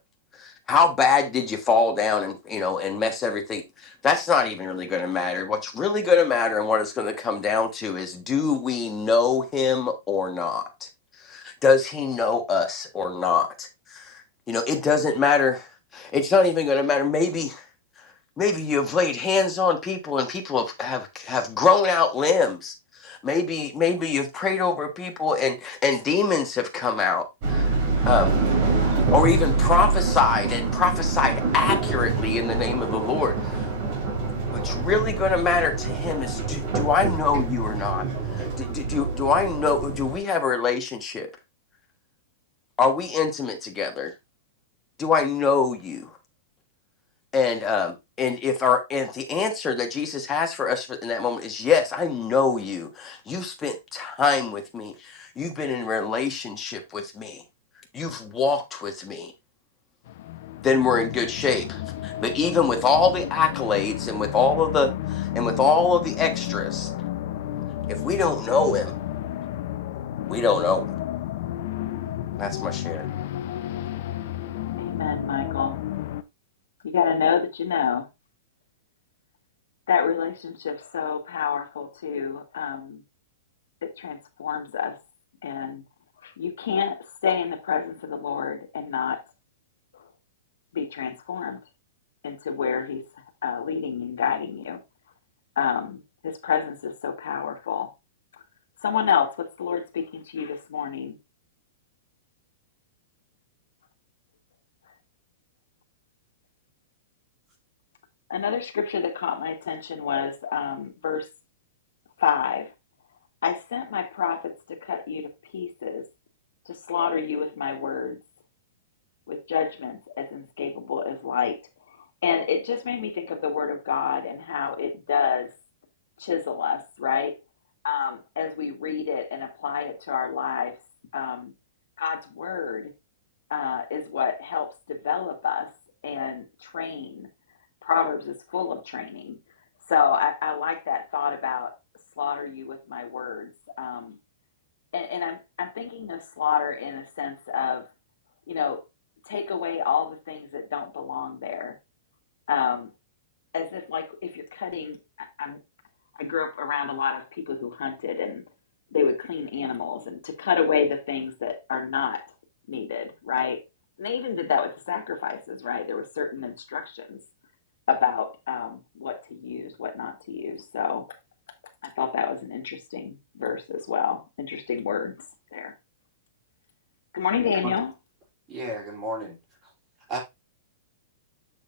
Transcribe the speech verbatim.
How bad did you fall down and you know and mess everything? That's not even really going to matter. What's really going to matter and what it's going to come down to is, do we know him or not? Does he know us or not? You know, it doesn't matter. It's not even going to matter. Maybe maybe you've laid hands on people and people have, have, have grown out limbs. Maybe maybe you've prayed over people and, and demons have come out. Um, or even prophesied and prophesied accurately in the name of the Lord. What's really going to matter to him is, do, do I know you or not? Do, do, do, do I know, do we have a relationship? Are we intimate together? Do I know you? And um, and if our and the answer that Jesus has for us in that moment is yes, I know you. You've spent time with me. You've been in relationship with me. You've walked with me, then we're in good shape. But even with all the accolades and with all of the and with all of the extras, if we don't know him, we don't know him. That's my share. Amen, Michael. You got to know that you know. That relationship's so powerful too. Um, it transforms us, and you can't stay in the presence of the Lord and not be transformed into where he's uh, leading and guiding you. Um, his presence is so powerful. Someone else, what's the Lord speaking to you this morning? Another scripture that caught my attention was um, verse five. I sent my prophets to cut you to pieces, to slaughter you with my words, with judgments as inescapable as light. And it just made me think of the word of God and how it does chisel us, right? Um, as we read it and apply it to our lives, um, God's word uh, is what helps develop us and train. Proverbs is full of training. So I, I like that thought about slaughter you with my words. Um, and, and I'm, I'm thinking of slaughter in a sense of, you know, take away all the things that don't belong there. Um, as if like, if you're cutting, I'm, I grew up around a lot of people who hunted and they would clean animals and to cut away the things that are not needed, right? And they even did that with the sacrifices, right? There were certain instructions about um, what to use, what not to use. So I thought that was an interesting verse as well. Interesting words there. Good morning, Daniel. Yeah, good morning. I,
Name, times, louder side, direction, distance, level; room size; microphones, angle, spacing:
voice 1, 0.4-10.6 11.3-13.7 13.9-14.1 14.5-15.7 15.9-17.6 18.4-22.7 23.0-27.6 28.0-28.4 29.1-33.7 34.5-38.0 38.3-41.3 42.8-44.1 45.0-46.1 47.3-57.4 57.9-59.3 60.6-66.9 67.9-68.9 70.3-70.9 72.4-73.0, left 5 dB, 15° left, 1.3 m, -24 dB
sound 1, 27.4-40.2, right 4 dB, 40° right, 3.1 m, -25 dB
sound 2, 60.1-76.2, left 12 dB, 50° left, 0.7 m, -32 dB
voice 2, 74.8-75.8 76.8-78.1 79.9-83.0 83.8-85.0 85.4-85.8 86.2-89.2 89.9-90.0 90.7-91.6 92.2-93.0 93.4-94.8 95.6-97.9 98.8-101.2 108.3-111.3 112.2-112.7 113.4-116.0 116.6-118.2 119.3-121.6 122.2-125.5 126.2-127.4 127.8-130.8 131.1-131.5 132.0-132.9 133.5-135.7 136.0-137.3 137.8-139.4 139.9-141.7 142.2-143.5 143.8-144.2 144.9-147.9 148.5-148.8 149.2-151.8 152.5-152.9 153.5-155.6 156.2-158.4 158.9-162.3 162.7-163.6 164.0-167.2 167.9-171.0 171.8-175.1 175.5-175.7 177.1-177.9, left 7 dB, 80° left, 1.7 m, -28 dB
voice 3, 178.5-179.7 180.1-180.2, right 1 dB, 20° right, 3.2 m, -33 dB
7.4 x 6.4 x 2.6 m
supercardioid pair, 165°, 0 cm